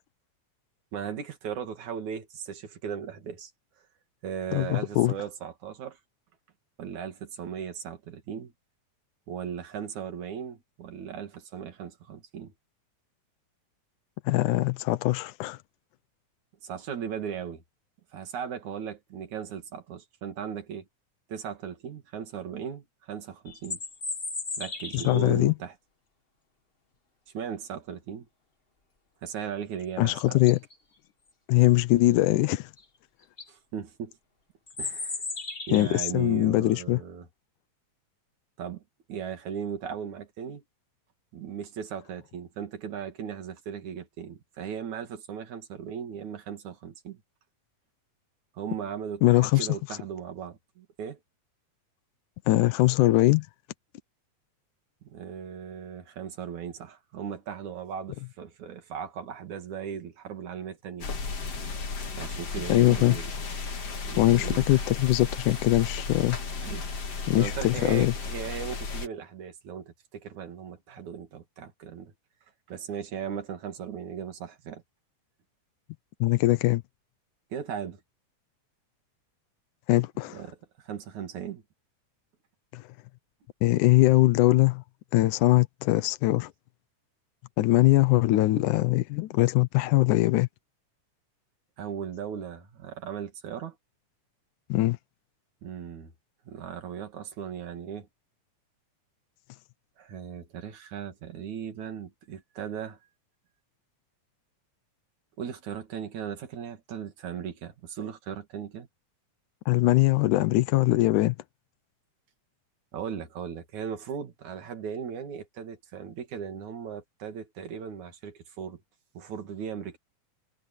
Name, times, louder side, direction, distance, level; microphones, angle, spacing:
voice 1, 0.9-3.5 4.2-6.0 6.8-8.5 9.3-12.5 16.6-17.6 18.1-20.9 21.3-23.8 24.6-25.7 27.3-28.3 29.2-30.4 33.5-34.2 34.8-35.2 35.7-37.3 38.6-38.8 39.1-40.6 41.3-47.2 48.5-51.2 55.0-61.1 62.2-63.3 64.0-64.8 66.6-66.9 67.3-72.1 72.7-74.8 77.5-78.0 80.3-81.6 91.8-93.8 95.6-96.1 96.5-98.1 100.0-103.0 105.4-108.9 112.9-118.8 119.1-120.0, right 8 dB, 70° right, 3.8 m, -37 dB
voice 2, 4.5-5.1 14.3-15.6 24.9-25.5 30.0-30.6 31.5-32.7 35.7-37.0 49.2-50.0 52.5-53.5 62.7-63.2 64.2-66.4 67.3-68.1 76.2-76.8 79.9-80.4 82.7-82.8 83.6-84.8 85.1-86.5 87.6-90.5 94.7-95.0 109.7-111.4, left 17 dB, 80° left, 2.3 m, -22 dB
sound 1, 23.4-25.3 29.8-29.9 30.3-30.7 32.8-32.9 33.2-33.5 34.7-36.0, left 3 dB, 25° left, 1.3 m, -35 dB
sound 2, 61.0-69.1, left 4 dB, 50° left, 3.9 m, -34 dB
omnidirectional pair, 3.6 m